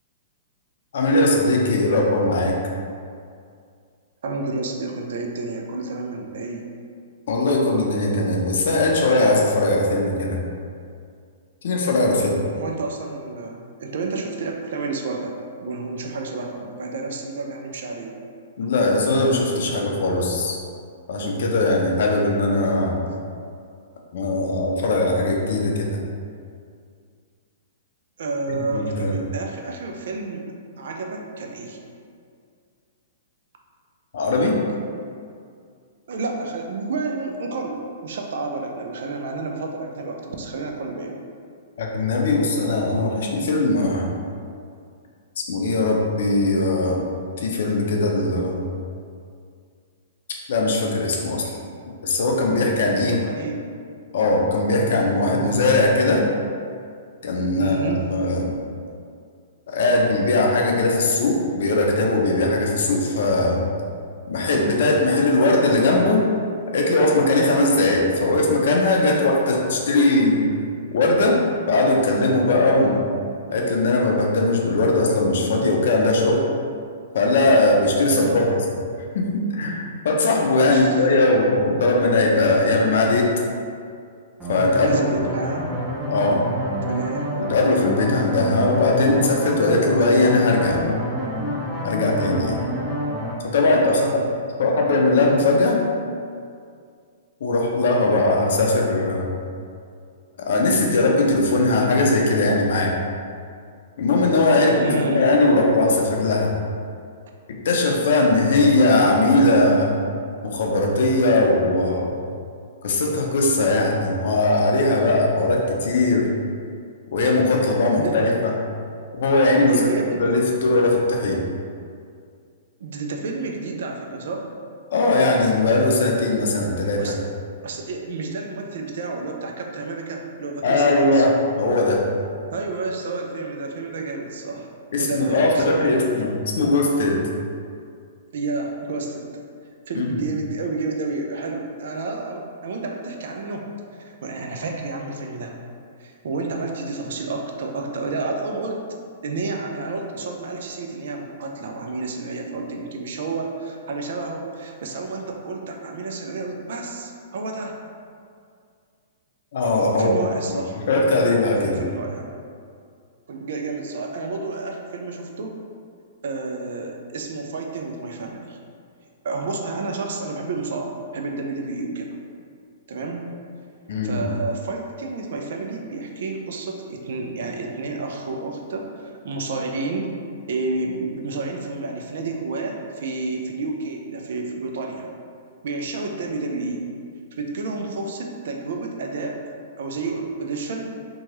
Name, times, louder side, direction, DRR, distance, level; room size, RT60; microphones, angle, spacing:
voice 1, 0.9-2.5 7.3-10.4 11.6-12.4 18.6-20.6 21.1-23.0 24.1-26.0 28.7-29.2 34.1-34.6 41.8-44.1 45.4-47.0 47.4-48.7 50.5-51.6 52.0-53.2 54.1-56.3 57.2-58.6 59.7-63.6 64.3-66.2 66.7-70.5 70.9-71.4 71.7-73.0 73.5-76.5 77.1-78.5 79.1-83.3 84.5-84.9 86.1-86.5 87.4-90.9 91.8-92.6 93.4-94.0 94.6-95.8 97.4-99.4 100.5-102.9 104.0-106.5 107.5-110.0 110.4-112.1 112.8-116.3 117.1-118.5 119.1-119.9 120.2-121.4 124.9-127.1 130.6-132.1 134.9-137.2 140.0-140.1 159.5-160.2 160.5-160.6 160.9-161.7 173.9-174.2, left 2 dB, 65° left, 0 dB, 0.5 m, -19 dB
voice 2, 4.2-6.6 12.5-15.3 15.6-18.1 23.1-23.2 28.2-30.5 30.8-31.8 36.1-41.2 52.9-53.7 57.6-58.1 72.8-72.9 78.2-78.6 80.7-81.0 84.8-85.7 86.8-87.4 93.8-94.3 104.5-105.3 117.9-118.3 119.7-120.3 122.8-124.5 127.0-127.3 127.6-131.3 132.5-136.2 138.3-139.3 139.9-143.7 144.0-145.5 146.0-148.8 149.2-157.8 160.0-160.8 161.6-162.3 163.3-165.6 166.2-168.6 169.2-172.2 172.9-173.3 174.0-180.1 180.5-185.1 185.6-186.8 187.3-189.4 189.8-190.9, right 3 dB, 65° right, 2 dB, 0.3 m, -30 dB
sound 1, 84.4-93.3, equal, 10° right, 0.6 m, -28 dB
2.9 x 2.2 x 2.9 m, 2.3 s
hypercardioid pair, 125°, 0 cm